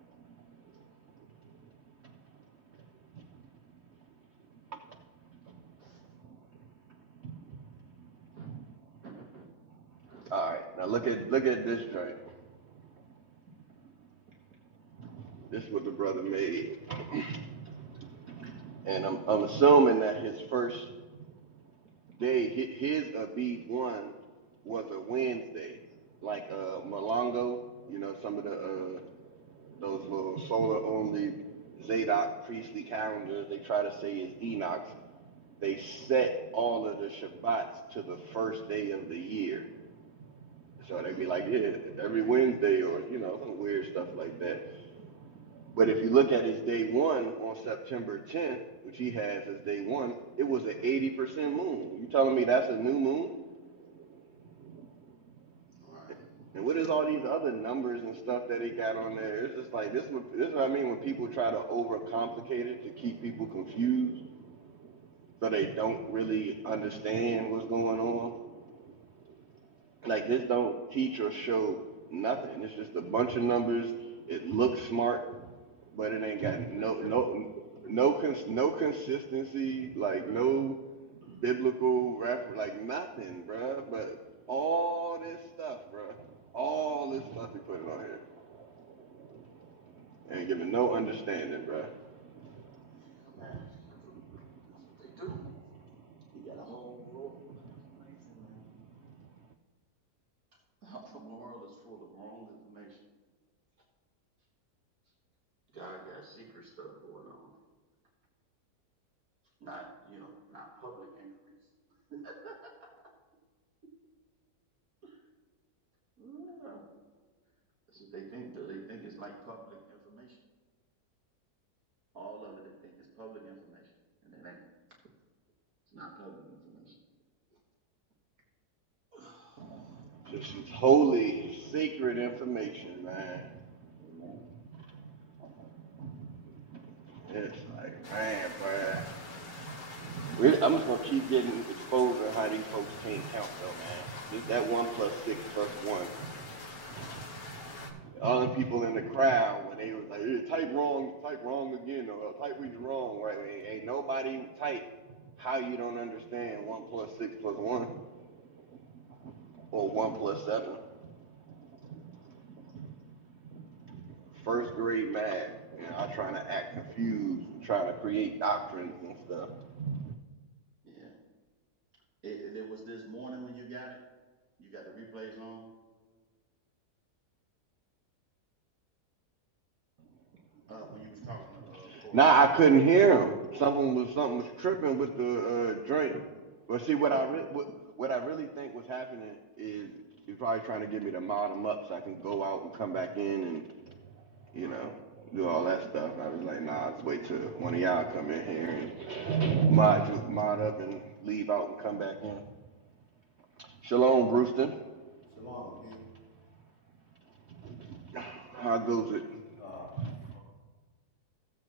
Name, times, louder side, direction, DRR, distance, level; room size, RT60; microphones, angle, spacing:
voice 1, 8.3-8.6 10.3-12.4 15.0-20.9 22.2-24.1 24.6-25.8 26.2-29.0 29.6-35.0 35.6-39.9 40.8-45.1 45.5-53.3 53.8-54.2 54.6-54.9 56.5-64.9 65.4-68.9 70.0-75.5 75.9-77.4 77.9-80.7 81.3-84.2 84.5-93.1 94.1-94.2 129.6-133.7 134.8-135.1 135.4-146.5 146.9-147.6 147.8-154.8 155.4-158.3 158.7-161.2 161.6-162.9 163.4-170.1 181.9-186.1 186.7-187.6 188.0-189.9 190.3-193.9 194.5-194.9 195.3-202.4 203.6-204.8 207.6-209.4 210.0-210.1, right 6 dB, 75° right, 6 dB, 0.6 m, -31 dB
voice 2, 9.0-9.5 10.0-10.3 28.5-28.9 30.4-30.5 41.1-41.3 55.8-56.2 56.7-56.9 70.2-70.4 76.4-78.0 80.3-80.4 81.2-81.4 92.9-95.4 96.3-98.7 100.8-103.0 105.7-107.6 109.6-111.7 112.1-113.1 115.0-115.2 116.2-116.8 117.9-120.4 122.1-123.9 124.2-124.6 125.9-126.9 127.5-127.6 129.1-130.0 134.0-134.4 170.8-171.2 172.2-174.0 174.6-175.7 180.7-182.2 186.1-186.3 187.0-187.5 194.6-194.9, right 4 dB, 60° right, -2 dB, 1.9 m, -47 dB
sound 1, 138.0-147.9, left 3 dB, 60° left, 1.6 m, -45 dB
voice 3, 205.3-206.1 206.4-206.5 209.5-210.4, left 1 dB, 80° left, -6 dB, 3.1 m, -46 dB
15.5 x 7.7 x 2.9 m, 1.4 s
omnidirectional pair, 1.8 m